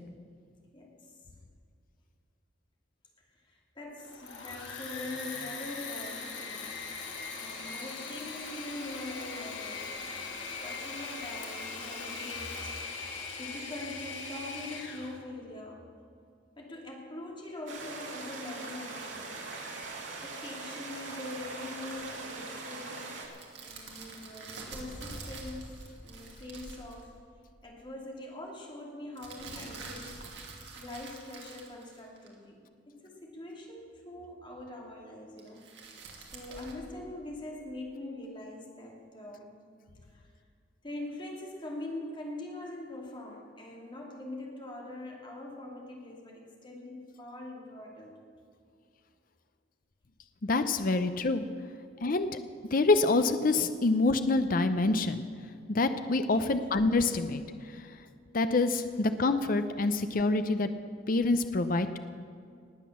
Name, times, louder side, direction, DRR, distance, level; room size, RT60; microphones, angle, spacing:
voice 1, 3.5-6.9 7.3-10.2 10.6-12.8 13.4-15.9 16.6-19.5 20.2-23.1 23.6-25.7 26.0-27.2 27.6-30.2 30.8-35.6 36.2-39.6 40.1-40.3 40.8-48.2 56.3-56.7, left 1 dB, 25° left, -1 dB, 2.6 m, -43 dB
Engine / Mechanisms, 4.0-15.2, left 4 dB, 80° left, 2.2 m, -40 dB
sound 1, 17.7-23.3, right 3 dB, 90° right, 2.8 m, -41 dB
sound 2, 22.9-27.0 29.2-32.3 35.4-36.7, right 3 dB, 65° right, 2.5 m, -46 dB
voice 2, 50.4-51.4 52.0-52.3 52.7-55.3 55.7-57.4 58.3-60.7 61.1-62.0, left 3 dB, 50° left, 9 dB, 0.6 m, -26 dB
19.5 x 8.2 x 7.2 m, 2.3 s
head